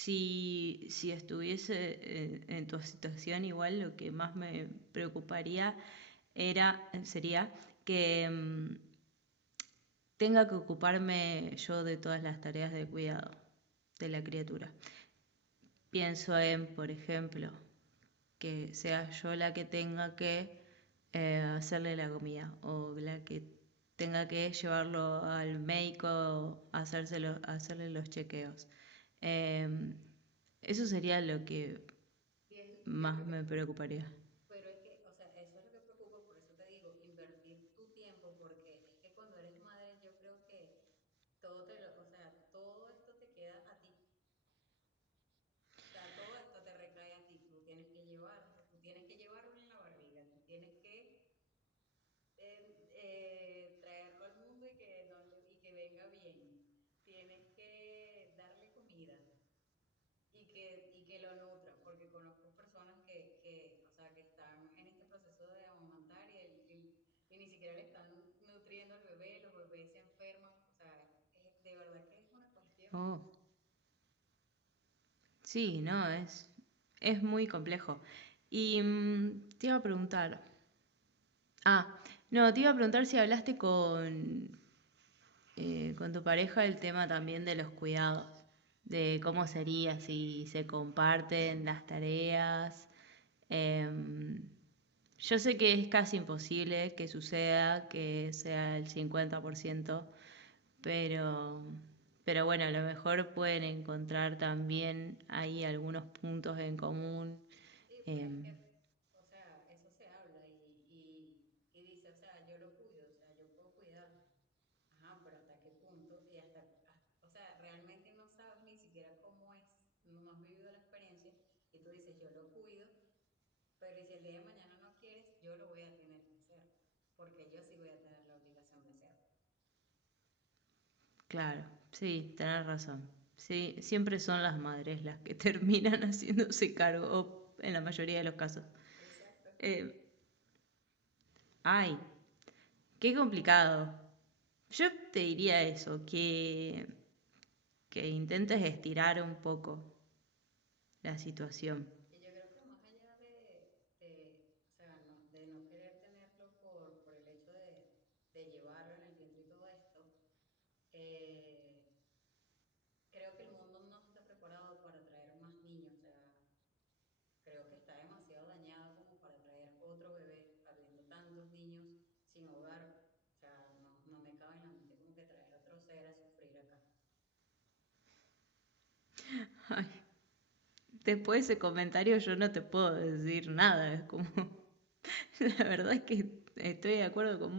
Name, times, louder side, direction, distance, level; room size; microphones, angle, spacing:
voice 1, 0.0-8.9 10.2-13.4 14.0-15.0 15.9-17.6 18.4-20.5 21.1-23.5 24.0-30.1 30.6-31.8 32.9-34.2 45.8-45.9 72.9-73.2 75.5-76.4 77.0-80.4 81.6-84.6 85.6-88.3 88.9-93.2 93.5-94.5 95.2-100.5 100.8-101.9 102.3-107.8 108.1-108.5 131.3-133.1 133.4-137.3 137.6-139.0 139.6-139.9 141.6-142.1 143.0-144.1 144.7-146.9 147.9-149.9 151.0-151.9 179.2-180.0 181.0-184.5 185.0-187.5, right 3 dB, 75° right, 1.0 m, -35 dB
voice 2, 32.5-33.4 34.5-40.8 41.4-43.9 45.9-51.1 52.4-56.7 57.1-59.2 60.3-66.9 67.3-73.1 107.9-108.6 109.1-111.4 111.7-114.3 114.9-119.7 120.0-121.4 121.7-123.0 123.8-126.7 127.2-129.2 139.0-139.7 151.3-151.5 152.1-153.7 154.0-154.4 154.7-157.9 158.3-160.1 160.9-161.9 163.1-166.4 167.4-172.0 172.3-172.9 173.4-176.8 184.1-184.4, right 1 dB, 60° right, 5.6 m, -58 dB
28.5 x 23.0 x 9.0 m
head